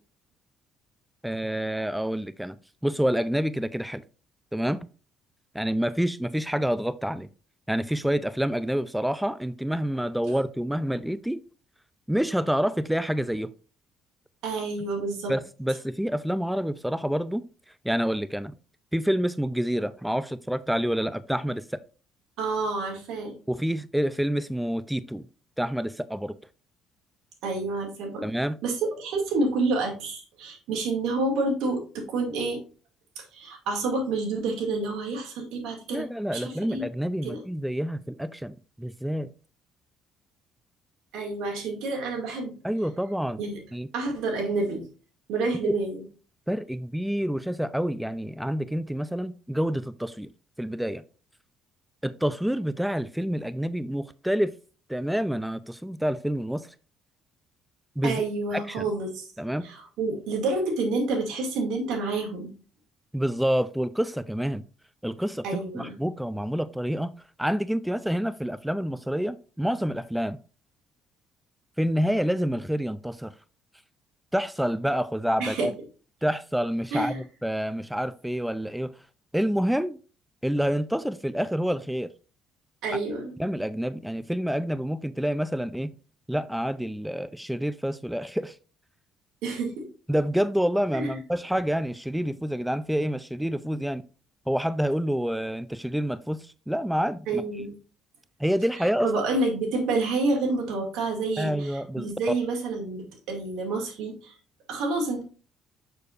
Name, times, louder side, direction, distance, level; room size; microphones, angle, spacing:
voice 1, 1.2-2.6 2.8-4.0 4.5-4.9 5.5-7.3 7.7-11.4 12.1-13.5 15.3-17.4 17.8-18.5 18.9-21.8 23.5-25.3 25.6-26.4 28.2-28.6 35.9-39.3 42.6-43.4 43.7-43.9 45.6-45.8 46.5-50.3 50.6-51.0 52.0-54.5 54.9-56.7 58.0-58.2 58.5-58.9 59.4-59.7 63.1-64.6 65.0-67.1 67.4-70.4 71.8-73.3 74.3-75.7 76.2-78.9 79.3-80.0 80.4-82.1 83.4-85.9 86.3-88.6 90.1-94.0 94.5-97.4 98.4-99.1 101.4-102.1, equal, 5° right, 0.3 m, -28 dB
voice 2, 14.4-15.3 22.4-23.3 27.4-28.3 28.6-32.6 33.2-36.1 36.3-36.9 37.2-37.4 41.1-42.5 43.4-43.6 43.9-44.8 45.3-46.1 58.0-59.3 59.6-62.5 65.4-66.0 75.4-75.7 76.9-77.2 82.8-83.3 89.4-89.9 90.9-91.2 97.3-97.7 99.0-104.3 104.7-105.2, right 3 dB, 80° right, 2.1 m, -28 dB
6.7 x 6.4 x 2.4 m
cardioid pair, 95°, 0 cm